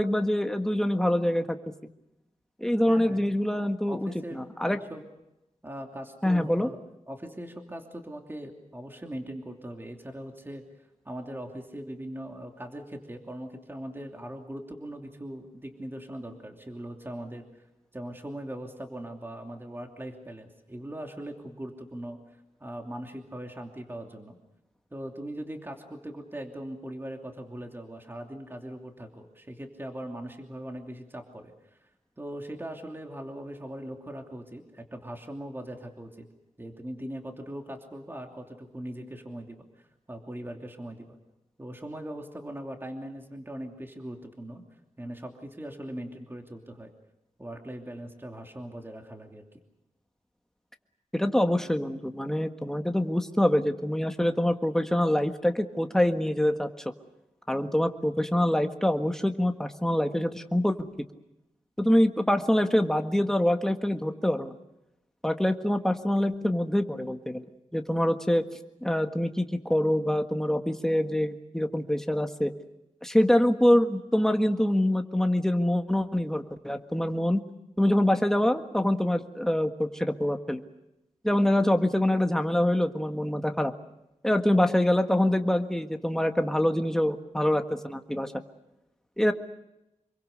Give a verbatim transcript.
দেখবা যে দুইজনই ভালো জায়গায় থাকতেছি। এই হ্যাঁ, ধরনের হ্যাঁ। জিনিসগুলা কিন্তু উচিত অফিসের না। আরেক এসব আ কাজ তো হ্যাঁ, হ্যাঁ বলো। আ অফিসে এসব কাজ তো তোমাকে অবশ্যই মেইনটেইন করতে হবে। এছাড়া হচ্ছে আমাদের অফিসে বিভিন্ন আ কাজের ক্ষেত্রে, কর্মক্ষেত্রে আমাদের আরো গুরুত্বপূর্ণ কিছু দিক নির্দেশনা দরকার। সেগুলো হচ্ছে আমাদের যেমন সময় ব্যবস্থাপনা বা আমাদের ওয়ার্ক লাইফ ব্যালেন্স। এগুলো আসলে খুব গুরুত্বপূর্ণ আ মানসিকভাবে শান্তি পাওয়ার জন্য। তো তুমি যদি কাজ করতে, করতে একদম পরিবারের কথা ভুলে যাও বা সারাদিন কাজের উপর থাকো, সেক্ষেত্রে আবার মানসিকভাবে অনেক বেশি চাপ পড়ে। তো সেটা আসলে ভালোভাবে সবারই লক্ষ্য রাখা উচিত। একটা ভারসাম্য বজায় থাকা উচিত। যে তুমি দিনে কতটুকু কাজ করবা আর কতটুকু নিজেকে সময় দিবা বা পরিবারকে সময় দিবা। তো সময় ব্যবস্থাপনা বা টাইম ম্যানেজমেন্টটা অনেক বেশি গুরুত্বপূর্ণ। এখানে সবকিছুই আসলে মেনটেন করে চলতে হয়। ওয়ার্ক লাইফ ব্যালেন্সটা ভারসাম্য বজায় রাখা লাগে আরকি। এটা তো অবশ্যই বন্ধু, মানে তোমাকে তো বুঝতে হবে যে তুমি আসলে তোমার প্রফেশনাল লাইফটাকে কোথায় নিয়ে যেতে চাচ্ছ। কারণ তোমার প্রফেশনাল লাইফটা অবশ্যই তোমার পার্সোনাল লাইফের সাথে সম্পর্কিত। তো তুমি পার্সোনাল লাইফটাকে বাদ দিয়ে তো আর ওয়ার্ক লাইফটাকে ধরতে পারো না। ওয়ার্ক লাইফ তোমার পার্সোনাল লাইফের মধ্যেই পড়ে বলতে গেলে। যে তোমার হচ্ছে আহ, তুমি কি কি করো বা তোমার অফিসে যে কিরকম প্রেশার আছে সেটার উপর তোমার কিন্তু উম তোমার নিজের মনও নির্ভর করে। আর তোমার মন, তুমি যখন বাসায় যাওয়া তখন তোমার আহ, উপর সেটা প্রভাব ফেলবে। যেমন দেখা যাচ্ছে অফিসে কোনো একটা ঝামেলা হইলো, তোমার মন মাথা খারাপ, এবার তুমি বাসায় গেলা তখন দেখবা কি যে তোমার একটা ভালো জিনিসও ভালো লাগতেছে না আর কি বাসায়।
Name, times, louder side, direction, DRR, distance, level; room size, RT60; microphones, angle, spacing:
voice 1, 0.0-1.6 2.6-4.8 6.2-6.7 51.1-56.7 57.5-60.8 61.8-64.5 65.2-67.4 67.7-68.4 68.8-72.5 73.0-77.4 77.8-80.6 81.2-83.7 84.2-88.3 89.2-89.3, left 1 dB, 5° left, 5 dB, 1.6 m, -25 dB
voice 2, 2.9-3.3 3.9-5.0 5.6-10.6 11.0-17.5 17.9-22.2 22.6-24.4 24.9-31.9 32.2-36.3 36.6-41.2 41.6-44.6 45.0-46.9 47.4-49.4, right 1 dB, 15° right, 3 dB, 2.9 m, -40 dB
26.5 x 23.5 x 6.7 m, 0.89 s
wide cardioid pair, 120°, 13 cm